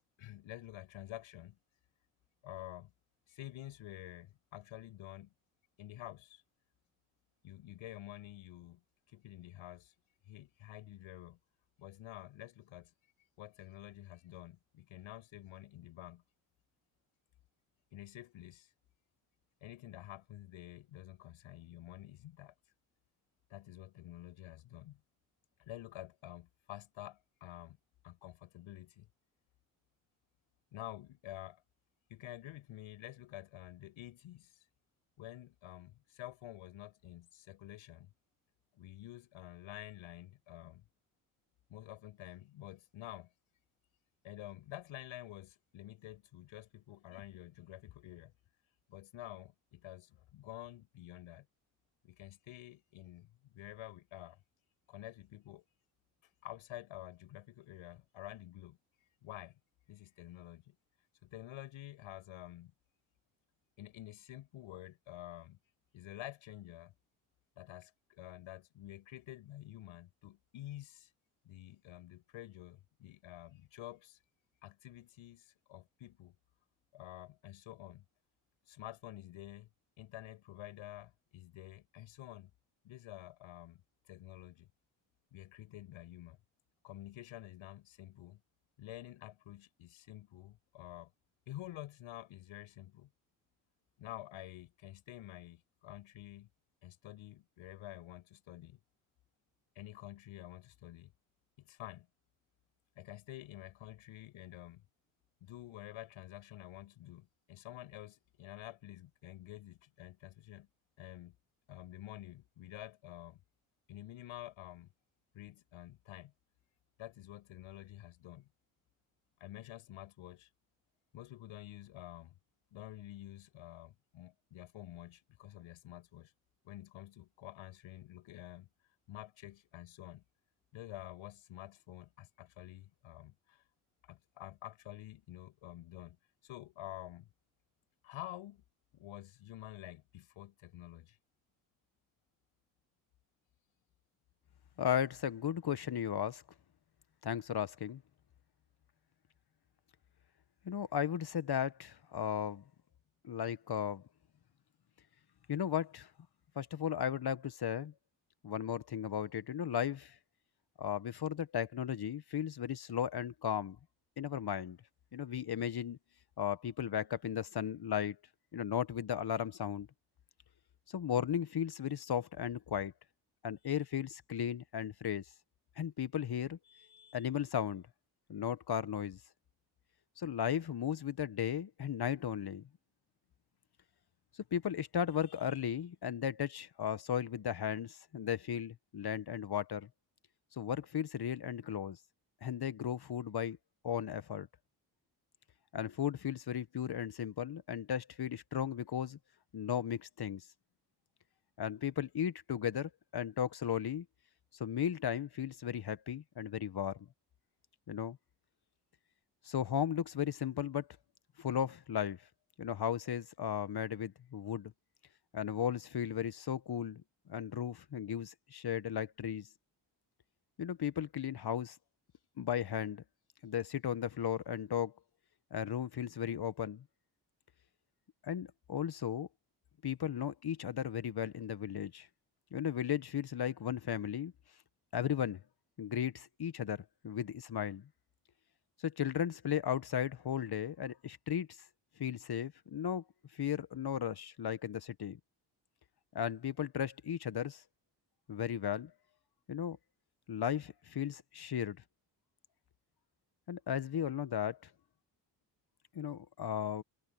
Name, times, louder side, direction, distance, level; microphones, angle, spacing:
voice 1, 0.2-1.6 2.4-2.9 3.3-5.3 5.8-6.4 7.4-9.9 10.2-11.4 11.8-12.9 13.4-16.2 17.9-18.7 19.6-22.5 23.5-25.0 25.6-27.8 28.0-29.1 30.7-31.6 32.1-34.6 35.2-38.1 38.7-40.9 41.7-43.3 44.2-48.3 48.9-51.5 52.0-54.4 54.9-55.6 56.4-58.8 59.2-59.6 59.9-60.8 61.2-62.7 63.8-65.6 65.9-66.9 67.6-71.1 71.4-74.2 74.6-76.4 76.9-78.0 78.7-79.7 80.0-82.5 82.8-83.8 84.1-84.7 85.3-86.4 86.8-88.4 88.8-91.1 91.5-93.1 94.0-96.5 96.8-98.8 99.7-101.1 101.6-102.1 102.9-104.8 105.4-110.7 111.0-111.4 111.7-113.4 113.9-114.9 115.3-116.3 117.0-118.5 119.4-120.5 121.1-122.4 122.7-126.3 126.6-128.7 129.1-130.2 130.7-133.6 134.0-136.2 136.4-137.3 138.0-138.6 138.9-141.2, left 14 dB, 85° left, 7.8 m, -49 dB
voice 2, 144.8-146.4 147.2-148.0 150.6-152.6 153.2-154.0 155.5-156.1 156.5-157.9 158.4-160.1 160.8-163.8 164.2-164.8 165.1-166.0 166.4-168.2 168.5-169.9 170.9-172.9 173.4-175.2 175.8-177.8 178.3-179.2 180.2-182.6 184.4-189.9 190.6-192.0 192.4-193.6 193.8-194.5 195.7-199.2 199.5-200.5 201.6-204.0 204.6-207.0 207.9-208.2 209.4-210.9 211.4-212.2 212.6-214.7 215.3-217.0 217.3-219.5 220.6-221.8 222.4-223.0 223.4-224.9 225.5-226.8 228.2-229.3 229.8-232.1 232.5-234.3 234.9-235.4 235.8-237.9 238.8-241.5 242.0-243.0 243.3-245.2 246.1-247.6 248.3-248.9 249.5-249.8 250.3-251.8 253.5-254.7 255.9-256.8, left 9 dB, 55° left, 1.4 m, -35 dB
supercardioid pair, 55°, 47 cm